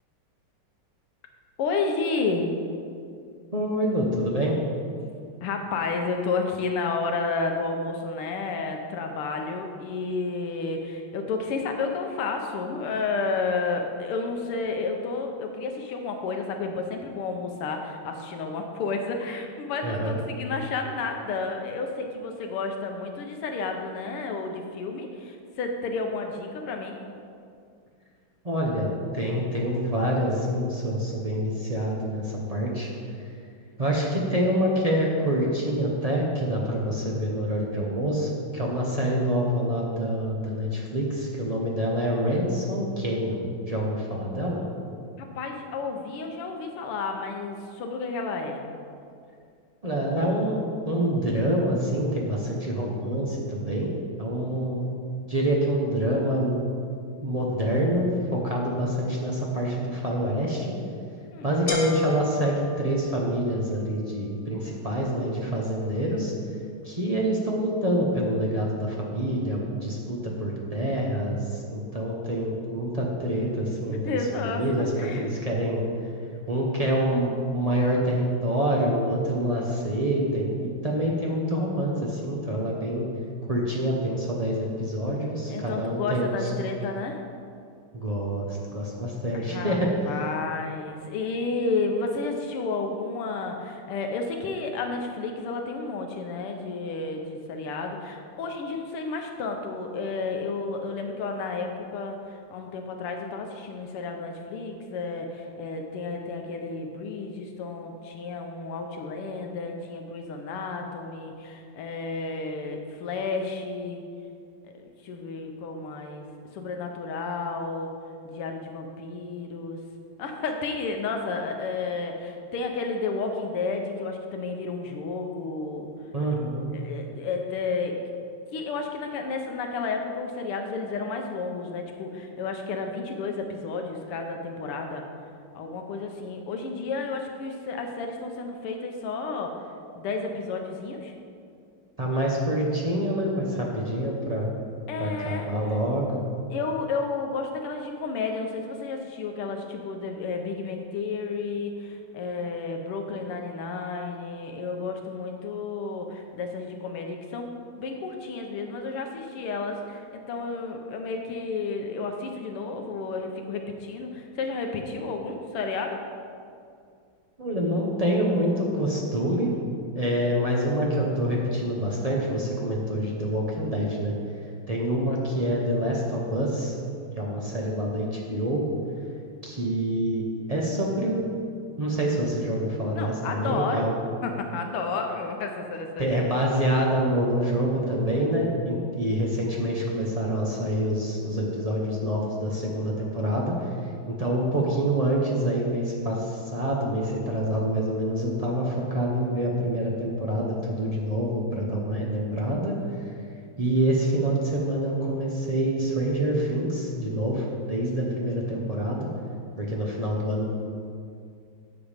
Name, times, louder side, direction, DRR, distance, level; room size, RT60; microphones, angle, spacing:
voice 1, 1.6-2.5 5.4-27.0 45.2-48.7 61.3-61.6 73.9-75.4 85.5-87.2 89.3-89.8 90.1-114.0 114.6-117.9 118.3-119.8 120.2-125.9 126.7-128.0 128.5-135.0 135.6-139.6 140.0-141.1 144.9-145.5 146.5-166.0 182.9-183.9 184.2-186.3, left 4 dB, 90° left, 3 dB, 1.8 m, -31 dB
voice 2, 3.5-4.6 19.8-20.2 28.4-28.9 29.1-32.9 33.8-44.6 49.8-50.6 50.9-53.9 54.2-54.9 55.3-56.6 57.2-60.7 61.4-66.3 66.8-74.0 74.3-75.8 76.5-83.1 83.5-86.5 87.9-89.9 126.1-126.7 142.0-144.5 145.0-146.2 167.4-169.5 169.9-174.1 174.7-176.7 177.2-178.6 179.4-180.2 180.5-181.3 181.8-184.0 186.0-193.5 194.1-202.7 203.6-209.1 209.6-210.5, right 1 dB, 45° right, -3 dB, 0.5 m, -26 dB
sound 1, 61.7-63.5, left 4 dB, 35° left, 1.0 m, -30 dB
9.4 x 7.1 x 5.1 m, 2.3 s
omnidirectional pair, 2.4 m